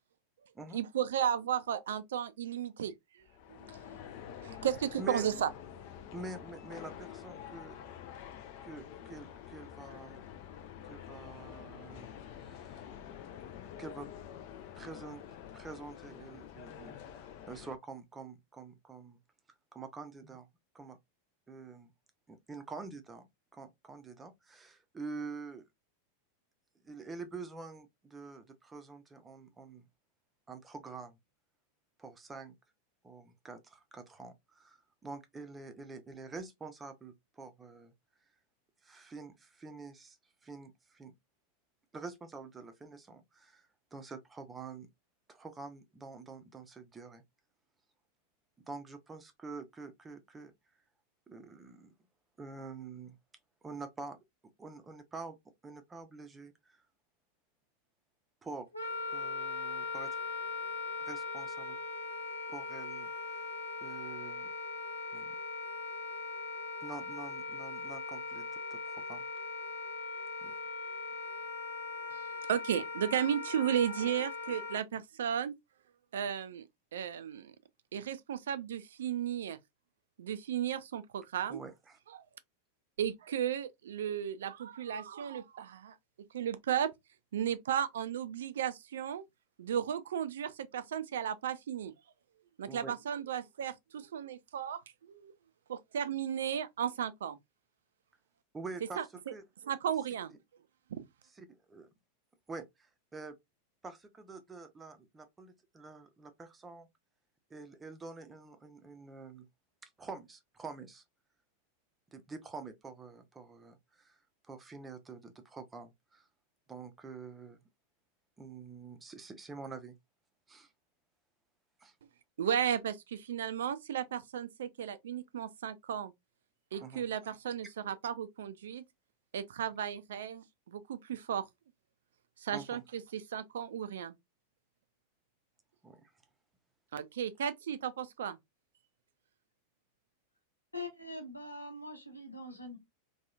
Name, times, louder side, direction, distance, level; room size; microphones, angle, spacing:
voice 1, 0.7-3.2 3.7-3.8 4.4-5.5 5.8-5.9 72.5-75.5 76.1-76.6 76.9-77.5 77.9-79.6 80.2-81.6 82.1-82.2 83.0-86.0 86.3-86.9 87.3-89.2 89.6-91.9 92.6-95.3 95.7-97.4 99.0-99.1 99.6-100.3 100.9-101.0 122.4-126.1 126.7-128.8 129.3-131.5 132.4-134.1 136.9-138.4, right 9 dB, 60° right, 0.3 m, -34 dB
sound 1, 3.2-17.8, left 9 dB, 50° left, 0.4 m, -48 dB
voice 2, 5.0-5.3 6.1-7.8 8.6-10.2 10.8-12.1 12.4-12.8 13.8-14.1 14.7-15.2 15.5-19.2 19.7-20.5 20.7-21.0 21.5-21.9 22.3-23.3 23.5-25.6 26.8-29.8 30.5-31.2 32.0-32.5 33.0-37.9 38.8-40.2 40.4-41.1 41.9-44.9 45.3-47.2 48.7-50.5 51.3-51.9 52.4-53.2 53.6-54.2 54.6-55.4 55.6-56.8 58.4-58.7 59.1-60.3 61.0-61.8 62.5-63.4 63.8-64.5 65.1-65.4 66.8-69.2 70.4-70.5 81.5-82.0 92.7-92.9 98.5-99.0 99.3-99.4 101.4-101.9 102.5-103.3 103.8-106.9 107.5-109.5 109.8-111.0 112.1-114.2 114.5-116.3 116.7-117.6 118.4-120.0 120.5-120.7 121.8-121.9 126.8-127.0 132.5-132.8 135.8-136.1, right 4 dB, 15° right, 0.6 m, -47 dB
Wind instrument woodwind instrument, 58.7-74.8, left 4 dB, 90° right, 0.8 m, -40 dB
voice 3, 140.7-142.8, left 2 dB, 85° left, 0.8 m, -43 dB
2.8 x 2.3 x 2.3 m
figure-of-eight pair, 90°, 0 cm